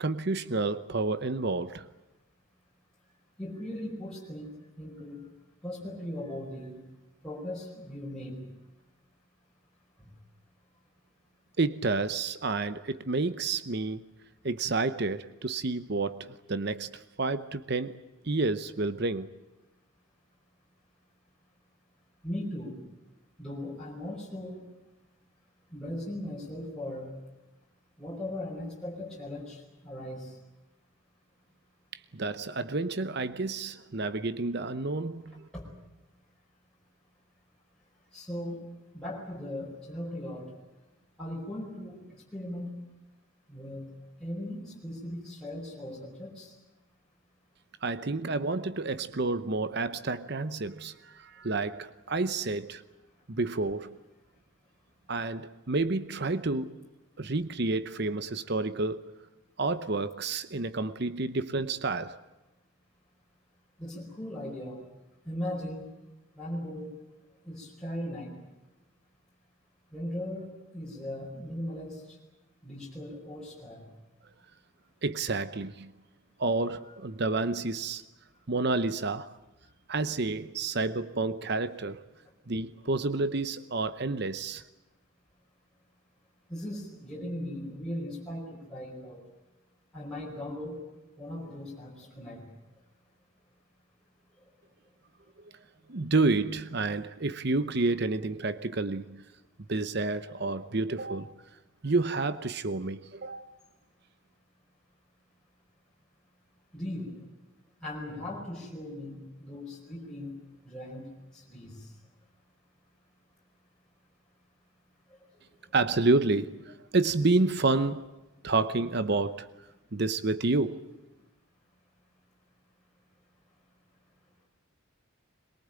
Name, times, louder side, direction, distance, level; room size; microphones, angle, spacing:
voice 1, 0.0-1.9 11.6-14.0 14.4-18.0 18.3-19.3 32.1-35.5 47.8-52.8 53.3-54.0 55.1-56.8 57.2-59.1 59.6-62.2 75.0-75.9 76.4-78.0 78.5-79.3 79.9-82.0 82.5-84.6 95.9-99.2 99.7-101.3 101.8-103.6 115.7-118.1 118.4-119.5 119.9-120.9, right 3 dB, 50° right, 0.8 m, -29 dB
voice 2, 3.4-5.3 5.6-6.8 7.2-8.4 22.2-22.8 23.4-24.6 25.7-27.1 28.0-30.3 35.5-35.6 38.1-38.6 38.9-40.5 41.2-42.0 42.3-42.7 43.5-43.9 44.2-46.5 63.8-64.8 65.2-65.8 66.4-66.9 67.4-68.3 69.9-72.0 72.6-73.9 86.5-89.2 89.9-90.8 91.2-92.4 106.7-107.2 107.8-110.3 110.6-111.1 111.3-111.9 115.1-115.2, left 1 dB, 5° left, 4.9 m, -38 dB
22.5 x 22.5 x 9.0 m
head